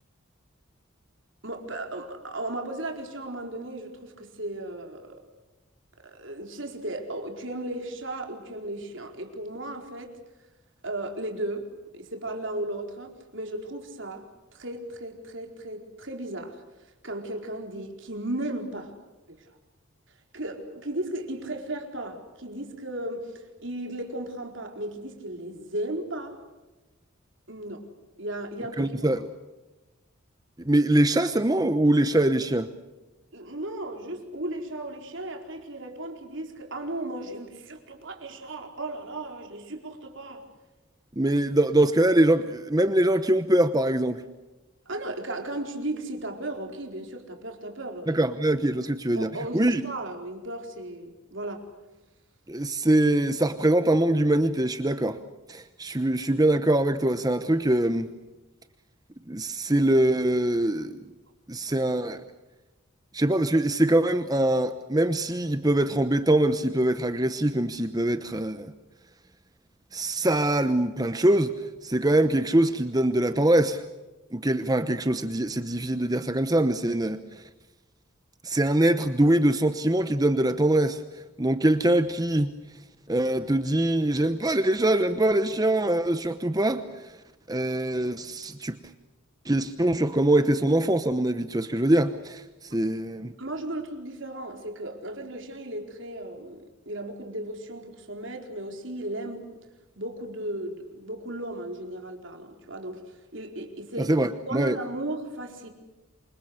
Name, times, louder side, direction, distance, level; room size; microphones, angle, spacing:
voice 1, 1.4-5.2 6.0-10.2 10.8-16.6 17.0-18.9 19.3-19.5 20.3-26.4 27.5-27.9 28.2-29.0 33.3-40.4 44.9-48.2 49.1-51.7 92.7-92.8 93.4-99.5 100.0-104.2 104.5-105.7, right 1 dB, 60° right, 4.5 m, -35 dB
voice 2, 28.8-29.2 30.6-32.7 41.2-44.2 48.1-49.8 52.5-55.2 55.5-58.1 59.3-61.0 61.5-62.2 63.1-68.7 69.9-73.8 74.3-77.4 78.4-81.0 81.4-82.5 83.1-86.8 87.5-88.8 89.4-93.3 104.0-104.8, right 1 dB, 20° right, 0.9 m, -23 dB
28.0 x 26.0 x 6.6 m
head